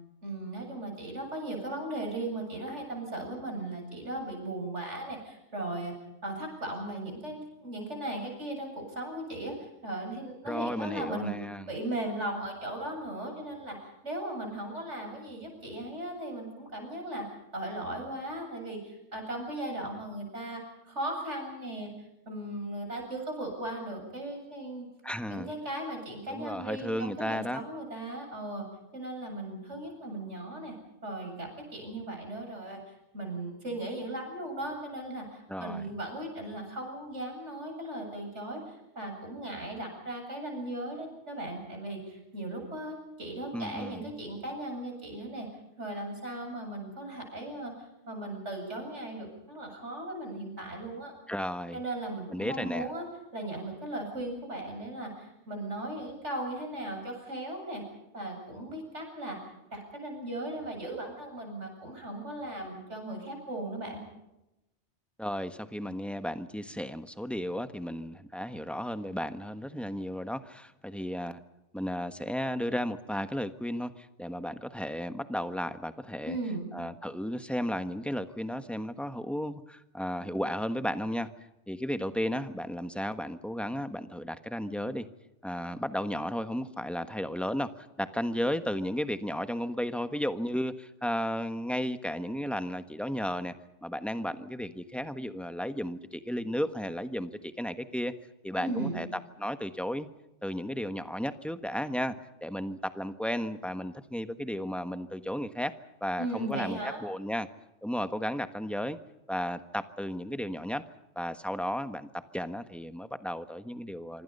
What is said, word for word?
Ừm, nói chung là chị đó có nhiều cái vấn đề riêng mà chị đó hay tâm sự với mình là chị đó bị buồn bã nè, rồi, ờ, thất vọng về những cái những cái này cái kia trong cuộc sống của chị á. Rồi nên nói thiệt Rồi, mình á là hiểu mình nè. bị mềm lòng ở chỗ đó nữa, cho nên là nếu mà mình hổng có làm cái gì giúp chị ấy á thì mình cũng cảm giác là tội lỗi quá. Tại vì, ờ, trong cái giai đoạn mà người ta khó khăn nè, ừm, người ta chưa có vượt qua được cái cái những cái cái mà chuyện cá Đúng nhân rồi, hơi riêng thương trong người cái ta cuộc đó. sống của người ta á, ờ, cho nên là mình thứ nhất là mình nhỏ nè, rồi gặp cái chuyện như vậy nữa, rồi, à, mình suy nghĩ dữ lắm luôn đó, cho nên là Rồi. mình vẫn quyết định là không có dám nói cái lời từ chối và cũng ngại đặt ra cái ranh giới đó đó bạn. Tại vì nhiều lúc á, chị đó Ừm, kể những ừm. cái chuyện cá nhân cho chị nữa nè, rồi làm sao mà mình có thể, ơ, mà mình từ chối ngay được, rất là khó với mình hiện tại luôn á. Cho Rồi, nên là mình mình cũng biết rồi mong nè. muốn á là nhận được cái lời khuyên của bạn để là mình nói những cái câu như thế nào cho khéo nè, và cũng biết cách là đặt cái ranh giới để mà giữ bản thân mình mà cũng hổng có làm cho người khác buồn đó bạn. Rồi, sau khi mà nghe bạn chia sẻ một số điều á, thì mình đã hiểu rõ hơn về bạn hơn rất là nhiều rồi đó. Vậy thì, à, mình, à, sẽ đưa ra một vài cái lời khuyên thôi, để mà bạn có thể bắt đầu lại và có thể, Ừm. ờ, thử xem là những cái lời khuyên đó xem nó có hữu à, hiệu quả hơn với bạn hông nha. Thì cái việc đầu tiên á, bạn làm sao bạn cố gắng á, bạn thử đặt cái ranh giới đi, à, bắt đầu nhỏ thôi, hông phải là thay đổi lớn đâu. Đặt ranh giới từ những cái việc nhỏ trong công ty thôi, ví dụ như, ờ, ngay cả những cái lần là chị đó nhờ nè, mà bạn đang bận cái việc gì khác á, ví dụ như là lấy giùm cho chị cái ly nước hay là lấy giùm cho chị cái này cái kia, thì bạn cũng có thể Ừm. tập nói từ chối từ những cái điều nhỏ nhất trước đã nha, để mình tập làm quen và mình thích nghi với cái điều mà mình từ chối người khác và không Ừm, có làm vậy người khác hả? buồn nha. Đúng rồi, cố gắng đặt ranh giới và tập từ những cái điều nhỏ nhất, và sau đó bạn tập dần á, thì mới bắt đầu tới những cái điều, ờ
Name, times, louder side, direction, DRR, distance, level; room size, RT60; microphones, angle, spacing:
voice 1, 0.2-5.9 6.2-9.5 9.8-11.3 11.7-17.3 17.5-21.9 22.3-24.9 25.3-28.6 28.9-30.7 31.0-32.8 33.1-45.5 45.8-47.7 48.1-51.1 51.7-53.0 53.3-57.8 58.1-59.4 59.7-64.0 76.2-76.6 98.5-99.0 106.2-107.0, right 1 dB, 80° right, 2 dB, 8.1 m, -37 dB
voice 2, 10.5-11.7 25.0-25.5 26.3-27.6 35.5-35.9 43.5-44.1 51.3-51.8 52.3-52.9 65.2-71.4 71.7-76.4 76.7-81.3 81.7-85.1 85.4-93.5 93.8-98.1 98.4-99.1 99.4-100.1 100.4-102.2 102.4-105.7 106.0-107.5 107.8-109.0 109.3-110.8 111.1-114.2, equal, ahead, 10 dB, 1.3 m, -34 dB
26.0 x 25.5 x 5.6 m, 0.92 s
omnidirectional pair, 1.2 m